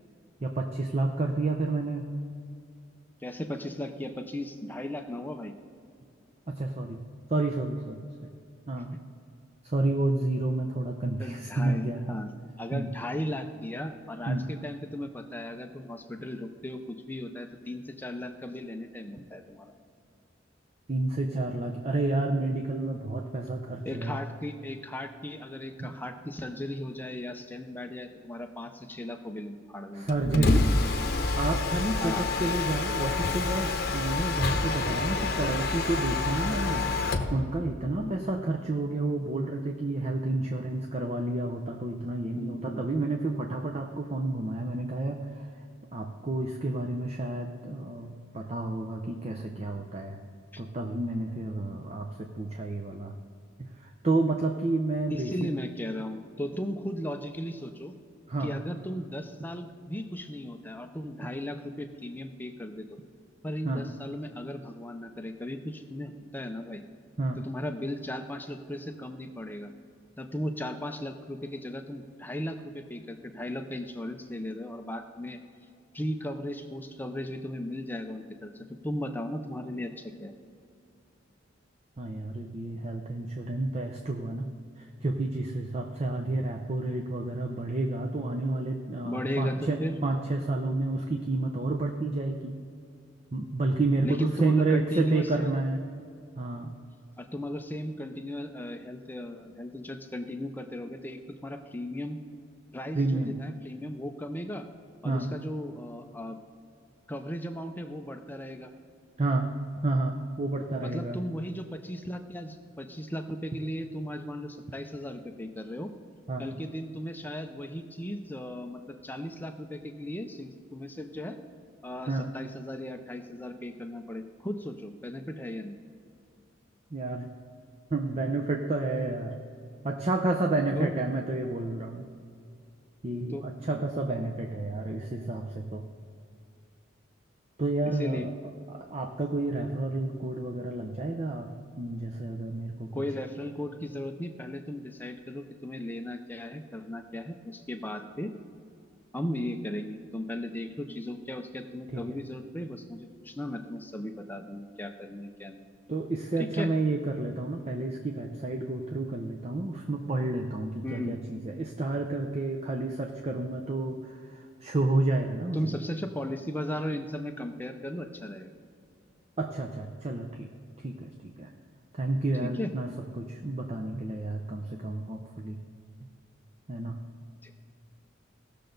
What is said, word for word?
या पच्चीस लाख कर दिया फिर मैंने। कैसे पच्चीस लाख किया? पच्चीस ढाई लाख ना हुआ भाई। अच्छा सॉरी सॉरी सॉरी सॉरी हाँ सॉरी, वो जीरो में थोड़ा कंफ्यूज हो ढाई, गया। हाँ अगर ढाई लाख किया, और आज के हम्म, टाइम पे तुम्हें पता है अगर तुम हॉस्पिटल रुकते हो कुछ भी होता है तो तीन से चार लाख का बिल एनी टाइम बनता है तुम्हारा। तीन से चार लाख, अरे यार मेडिकल में बहुत पैसा खर्च एक है। हार्ट की एक हार्ट की अगर एक हार्ट की सर्जरी हो जाए या स्टेंट बैठ जाए तो तुम्हारा पाँच से छह लाख को बिल फाड़ देंगे। सर्जरी, आप खाली चेकअप हाँ के लिए जाओ ऑफिस से जाओ, मैंने घर पे बताया ना कि कराची के देखे ना मैंने, उनका इतना पैसा खर्च हो गया, वो बोल रहे थे कि ये हेल्थ इंश्योरेंस करवा लिया होता तो इतना ये नहीं होता। तभी मैंने फिर फटाफट आपको फ़ोन घुमाया, मैंने कहा यार आपको इसके बारे में शायद अ, पता होगा कि कैसे क्या होता है, तो तभी मैंने फिर अ, आपसे पूछा ये वाला। तो मतलब कि मैं इसीलिए बेसिक। मैं कह रहा हूँ तो तुम खुद लॉजिकली सोचो कि अगर हाँ तुम दस साल भी कुछ नहीं होता है और तुम ढाई लाख रुपए प्रीमियम पे कर दे दो, पर इन दस हाँ सालों में अगर भगवान ना करे कभी कुछ तुम्हें होता है ना भाई, तो हाँ तुम्हारा बिल चार पांच लाख रुपए से कम नहीं पड़ेगा। तब तुम वो चार पांच लाख रुपए की जगह तुम ढाई लाख रुपए पे करके ढाई लाख का इंश्योरेंस ले ले रहे हो, और बाद में प्री कवरेज पोस्ट कवरेज भी तुम्हें मिल जाएगा उनकी तरफ से। तो तुम बताओ ना तुम्हारे लिए अच्छा क्या है। हाँ यार, ये हेल्थ इंश्योरेंस बेस्ट हुआ ना, क्योंकि जिस हिसाब से आगे रेपो रेट वगैरह बढ़ेगा तो आने वाले अ, बढ़ेगा पाँच तो छः फिर, पाँच छः सालों में उसकी कीमत और बढ़ती जाएगी। म- बल्कि मेरे को तो लेकिन तुम सेम अगर रेट से पे कंटिन्यूअस करना है। हाँ और तुम अगर same continue health health insurance continue करते रहोगे तो एक तो तुम्हारा प्रीमियम प्राइस जो प्रीमियम। देना है प्रीमियम वो कमेगा, और उसका हाँ जो कवरेज अमाउंट है वो बढ़ता रहेगा। हाँ हाँ हाँ वो बढ़ता मतलब रहेगा। तुम वही जो पच्चीस लाख के आज पच्चीस लाख रुपए के लिए तुम आज मान लो सत्ताईस हजार रुपये पे कर रहे हो, कल के हाँ दिन तुम्हें शायद वही चीज अ, मतलब चालीस लाख रुपए के लिए सिर्फ- तुम्हें सिर्फ जो है हाँ सत्ताईस हजार या अट्ठाईस हजार पे करना पड़े। खुद सोचो बेनिफिट है या नहीं। यार बेनिफिट तो है यार, अच्छा खासा तो बेनिफिट है, मैं तो ये बोल रहा हूँ तो कि अच्छा खासा बेनिफिट है यार इस हिसाब से तो। तो यार इसीलिए अ, आपका कोई रेफरल कोड वगैरह लग जाएगा आप, जैसे अगर मेरे को कोई कुछ। रेफरल कोड की जरूरत नहीं, पहले तुम डिसाइड करो कि तुम्हें लेना क्या है करना क्या है, उसके बाद फिर हम ये करेंगे। तुम पहले देख लो चीजों को क्या, उसके बाद तुम्हें ठीक कभी भी है, जरूरत पड़े बस मुझे पूछना, मैं तुम्हें सभी बता दूंगा क्या करना है क्या नहीं। तो इससे ठीक अच्छा है। मैं ये कर लेता हूँ ना, पहले इसकी वेबसाइट गो थ्रू कर लेता हूँ, उसमें पढ़ लेता हूँ कि क्या क्या हम्म चीज़ है, स्टार करके खाली सर्च करूँगा तो शो हो जाएगा ना तुम उसमें। सबसे अच्छा पॉलिसी बाजार और इन सब में कंपेयर कर लो, अच्छा रहेगा। अच्छा अच्छा चलो ठीक ठीक है ठीक है। थैंक यू यार ठीक है। इतना सब कुछ बताने के लिए यार, कम से कम होपफुली, है ना।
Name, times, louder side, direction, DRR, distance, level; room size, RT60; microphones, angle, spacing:
voice 1, 0.4-2.1 6.5-7.0 7.3-8.1 8.7-9.0 9.6-12.2 12.7-12.9 14.3-14.5 20.9-24.2 25.8-25.9 29.9-30.6 31.4-45.5 45.9-50.2 50.6-53.1 53.8-55.5 58.3-58.5 63.6-63.9 67.2-67.4 82.0-84.5 84.8-92.5 93.3-95.8 96.4-96.7 102.9-103.4 105.0-105.3 109.2-109.5 109.8-111.2 116.3-116.5 122.1-122.3 126.9-127.3 127.9-129.3 129.8-132.1 133.0-135.8 137.6-138.3 138.7-142.9 151.9-152.0 155.9-165.7 169.4-170.5 170.8-171.1 171.4-171.5 171.9-172.9 173.1-175.6 176.7-177.0, right 2 dB, 35° right, 3 dB, 0.6 m, -30 dB
voice 2, 3.2-5.6 11.2-19.7 23.8-30.1 30.3-30.8 32.0-32.2 38.0-38.2 42.3-42.8 50.5-50.6 55.1-57.9 58.4-63.0 63.4-66.8 67.4-69.7 70.2-75.4 75.9-80.4 89.0-90.0 94.0-95.5 97.2-102.2 102.7-104.7 105.0-106.4 107.1-108.7 110.8-115.9 116.4-121.4 121.8-125.8 130.7-130.9 133.3-133.4 138.0-138.3 142.9-148.3 149.1-155.6 156.4-156.7 160.8-161.2 165.5-168.5 172.4-172.7 177.4-177.5, left 1 dB, 10° left, 6 dB, 0.5 m, -36 dB
Mechanisms, 30.1-37.4, left 3 dB, 50° left, 0.9 m, -28 dB
17.0 x 6.7 x 3.9 m, 2.4 s
head